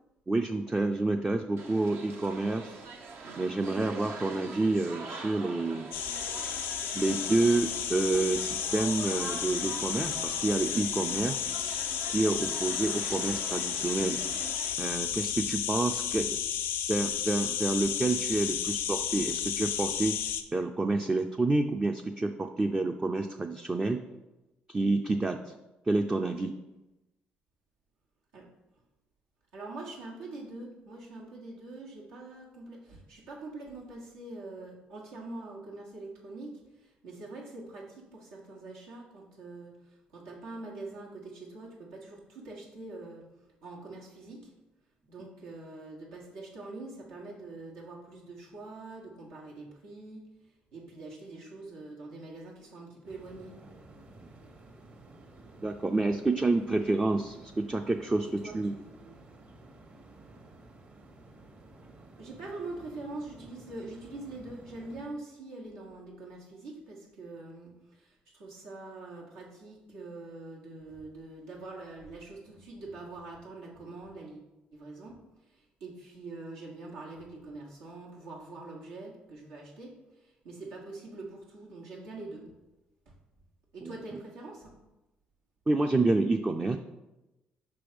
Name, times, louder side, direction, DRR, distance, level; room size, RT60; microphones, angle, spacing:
voice 1, 0.3-2.8 3.4-5.9 6.9-11.4 12.1-14.2 14.8-16.3 16.9-20.2 20.5-24.0 24.7-25.5 25.9-26.6 55.6-58.7 83.8-84.0 85.7-86.8, right 2 dB, 20° right, 4 dB, 0.4 m, -28 dB
sound 1, 1.6-14.7, right 4 dB, 65° right, 0.8 m, -43 dB
sound 2, 5.9-20.4, left 9 dB, 75° left, 0.4 m, -32 dB
voice 2, 29.5-43.3 43.6-44.5 45.1-50.3 50.7-53.5 58.2-59.3 62.2-75.2 75.5-82.5 83.0-83.1 83.7-84.7, right 2 dB, 85° right, -4 dB, 1.4 m, -44 dB
sound 3, 53.0-65.0, right 2 dB, 45° right, 1.2 m, -53 dB
5.5 x 3.4 x 5.1 m, 1.0 s
hypercardioid pair, 55°, 4 cm